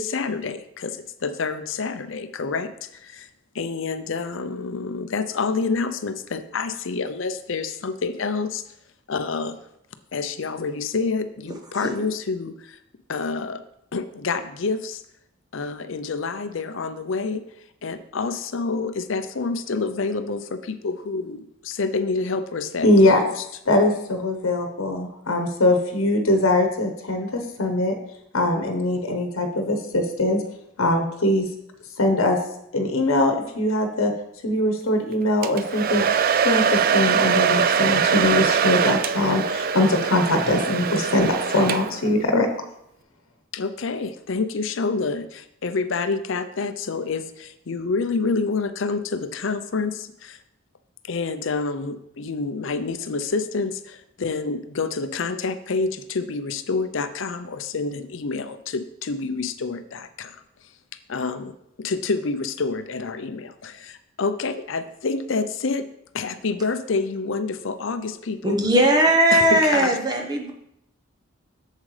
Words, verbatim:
Saturday, because it's the third Saturday, correct? And um, that's all the announcements that I see, unless there's something else. Uh, as she already said, you partners who uh, got gifts uh, in July, they're on the way. And also, is that form still available for people who said they needed help, or is that Yes, closed? that is still available. Um, so if you desire to attend the summit um, and need any type of assistance, um, please send us an email if you have the To Be Restored email, or simply click the link on the website, to be restored dot com, um, to contact us, and we'll send that form out to you directly. Okay, thank you, Shola. Everybody got that? So if you really, really want to come to the conference and um, you might need some assistance, then go to the contact page of to be restored dot com or send an email to to be restored dot com, um, to to be restored at our email. Okay, I think that's it. Happy birthday, you wonderful August people. Yes, happy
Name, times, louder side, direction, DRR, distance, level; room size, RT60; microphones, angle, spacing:
voice 1, 0.0-3.3 3.5-8.6 9.1-9.6 10.1-12.8 13.1-13.6 13.9-15.0 15.5-17.4 17.8-23.3 43.5-50.4 51.0-60.4 61.1-65.9 66.1-68.6 69.3-70.0, left 4 dB, 65° left, 10 dB, 0.5 m, -28 dB
voice 2, 22.8-23.2 23.7-27.9 28.3-30.4 30.8-31.5 32.0-32.4 32.7-34.1 34.4-36.0 36.4-42.5, left 1 dB, 80° left, 5 dB, 1.0 m, -21 dB
Domestic sounds home sounds, 35.4-42.1, right 7 dB, 45° right, 0.3 m, -22 dB
voice 3, 68.4-70.5, right 1 dB, 20° right, 2 dB, 0.9 m, -18 dB
7.6 x 7.4 x 3.3 m, 0.76 s
head